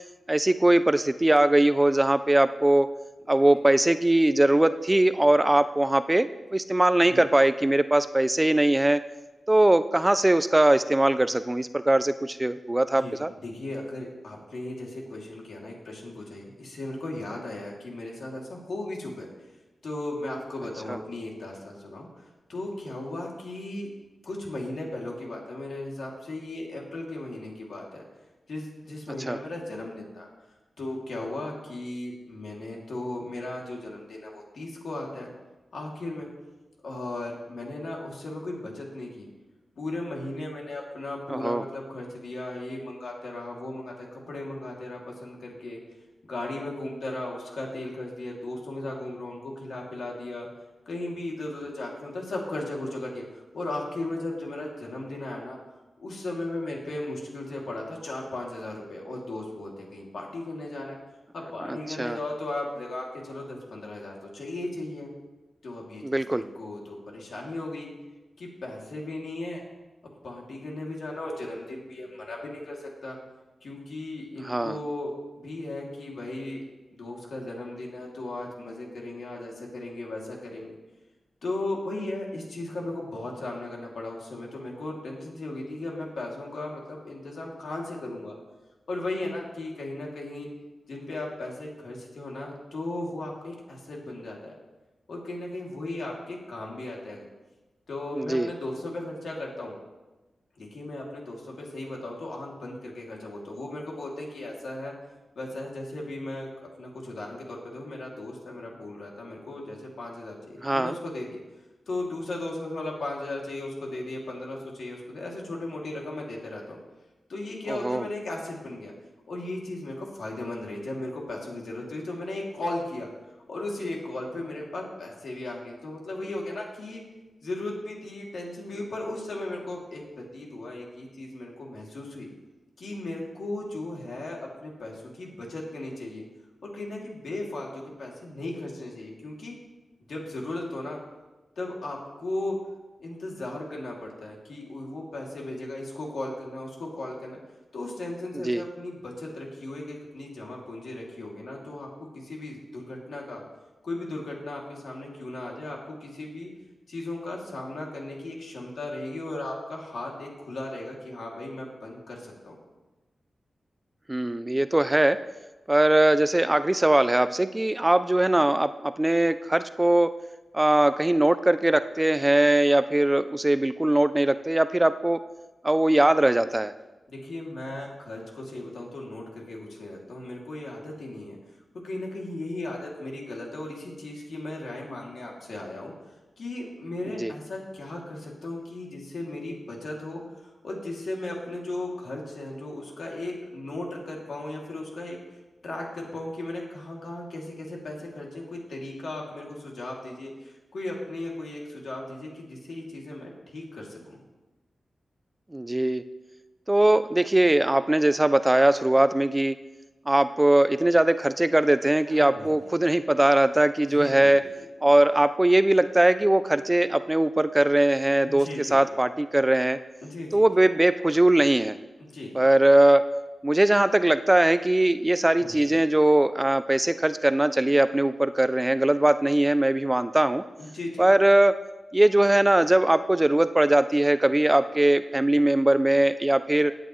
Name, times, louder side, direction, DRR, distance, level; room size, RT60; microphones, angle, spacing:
voice 1, 0.3-2.9 3.3-9.0 9.5-13.3 20.9-21.0 29.3-29.4 41.3-41.6 61.7-62.2 66.0-66.5 74.5-74.8 98.2-98.5 110.6-110.9 117.7-118.0 148.3-148.6 164.1-165.2 165.7-170.1 170.5-175.2 175.6-176.7 187.1-187.3 205.5-206.0 206.7-209.6 210.1-214.4 214.8-219.8 220.3-221.8 222.3-223.0 223.4-230.4 231.0-231.6 231.9-236.7, right 1 dB, 15° right, 12 dB, 0.3 m, -21 dB
voice 2, 12.9-19.3 19.8-23.9 24.2-28.0 28.5-30.3 30.8-35.3 35.7-36.3 36.8-39.3 39.8-45.8 46.3-50.5 50.9-55.6 56.0-61.0 61.3-65.1 65.6-66.0 66.3-67.9 68.4-69.6 70.2-73.2 73.6-75.1 75.4-76.6 76.9-80.7 81.4-88.3 88.9-90.5 90.9-94.5 95.1-97.2 97.9-99.7 100.6-104.9 105.4-110.4 110.7-111.4 111.9-116.8 117.3-118.9 119.3-123.1 123.5-127.0 127.4-132.3 132.8-136.2 136.6-139.5 140.0-141.0 141.6-142.6 143.0-147.4 147.7-153.4 153.8-156.5 156.9-162.6 177.1-181.4 181.8-185.9 186.4-195.2 195.6-204.2 212.1-212.5 213.9-214.6 218.2-218.8 220.0-220.5 222.0-222.3 225.4-225.8 230.6-231.1, left 2 dB, 70° left, -2 dB, 2.5 m, -36 dB
16.5 x 9.1 x 3.1 m, 1.1 s
wide cardioid pair, 135°, 0 cm